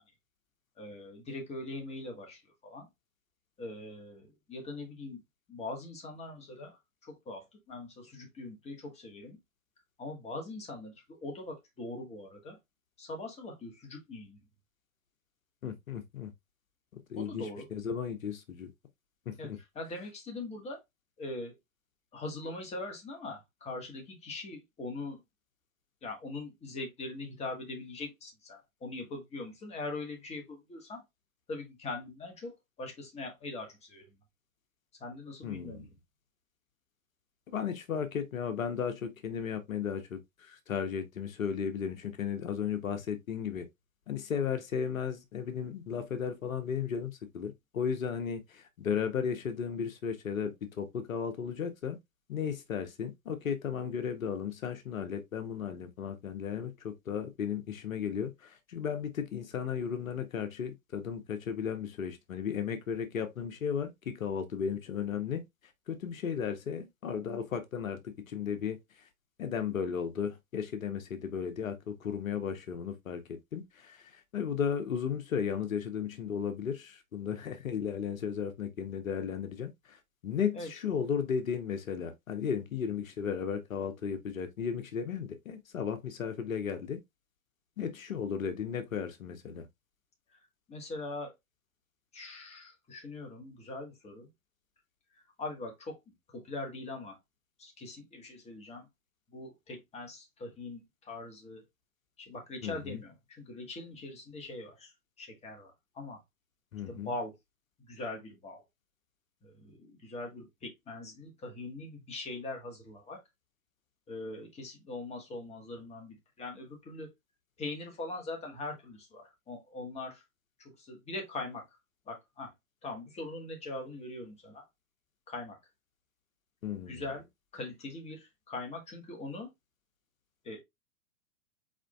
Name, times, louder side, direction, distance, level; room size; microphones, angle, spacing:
voice 1, 0.8-2.9 3.6-5.2 5.5-6.8 7.0-9.4 10.0-12.6 13.0-14.4 17.2-17.7 19.4-19.5 19.7-20.8 21.2-21.5 22.1-25.2 26.0-31.0 31.5-34.1 35.0-35.9 80.5-80.7 90.7-91.3 92.1-94.3 95.4-96.0 96.3-97.2 97.6-98.9 99.3-101.6 102.2-104.9 105.2-106.2 106.9-107.3 107.9-108.6 109.4-113.2 114.1-117.1 117.6-120.2 120.6-121.6 122.1-122.5 122.8-124.6 125.3-125.6 126.9-127.3 127.5-129.5 130.4-130.6, left 2 dB, 15° left, 1.4 m, -42 dB
voice 2, 15.6-16.3 17.1-18.7 19.3-19.6 35.4-35.9 37.5-43.7 44.1-52.0 52.3-65.4 65.9-68.0 68.3-69.0 69.4-73.2 73.5-87.0 87.8-89.7 102.6-103.0 106.7-107.1 126.6-127.1, left 7 dB, 70° left, 1.0 m, -35 dB
5.0 x 4.5 x 2.3 m
figure-of-eight pair, 110°, 43 cm